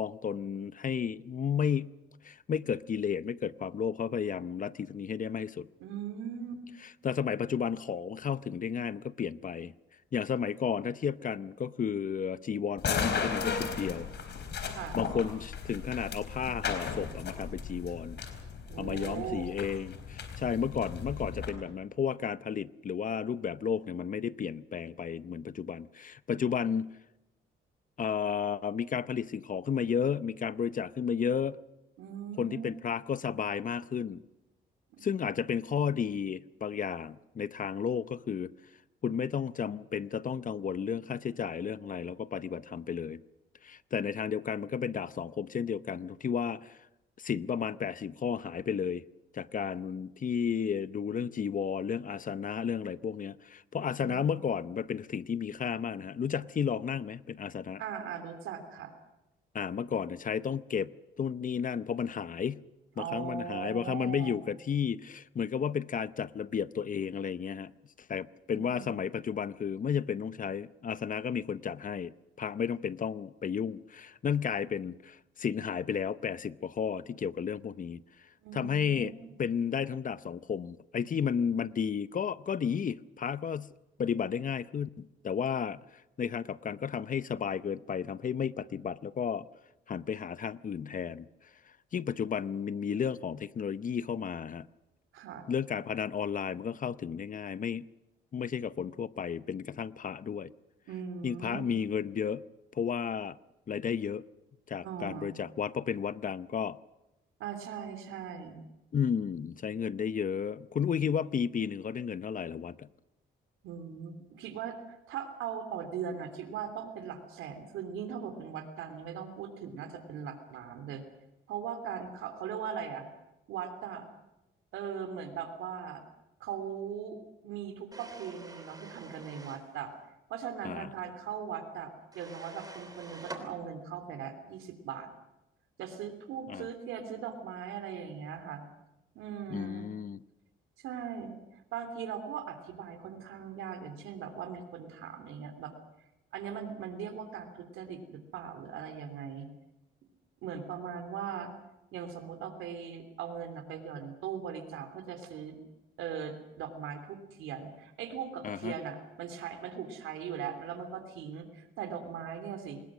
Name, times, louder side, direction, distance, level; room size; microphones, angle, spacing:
voice 1, 0.0-1.9 2.2-5.7 6.8-9.7 10.1-14.1 14.9-18.2 18.8-26.9 28.0-31.6 32.4-34.2 35.0-38.5 39.0-43.2 43.6-46.8 47.2-49.0 49.3-57.8 59.5-60.9 61.2-62.6 63.0-67.7 68.1-79.1 79.4-83.7 84.0-89.5 89.9-91.3 91.9-94.7 95.5-97.9 98.3-100.5 101.2-102.4 102.7-103.4 103.7-104.2 104.7-106.8 108.9-112.9 130.6-130.9 136.5-136.7 139.5-140.2 158.4-158.7, left 7 dB, 40° left, 0.7 m, -33 dB
voice 2, 5.8-6.6 14.7-15.0 18.7-19.6 32.0-32.6 34.9-35.1 54.0-54.2 57.8-58.9 63.0-64.4 68.5-68.9 78.4-79.1 95.1-95.5 100.9-101.7 104.8-105.4 107.4-108.6 113.6-114.8 115.1-121.0 121.5-123.0 123.5-124.1 124.7-126.0 126.4-127.2 127.4-129.9 130.3-135.1 135.8-138.6 139.1-139.9 140.8-145.7 146.3-149.5 150.4-151.5 151.9-155.6 156.0-162.8, right 8 dB, 90° right, 3.1 m, -39 dB
sound 1, 12.8-21.5, left 6 dB, 60° left, 4.0 m, -36 dB
sound 2, 127.9-129.7 132.1-133.5, right 2 dB, 20° right, 3.4 m, -46 dB
25.5 x 21.0 x 6.2 m
cardioid pair, 90°, 20 cm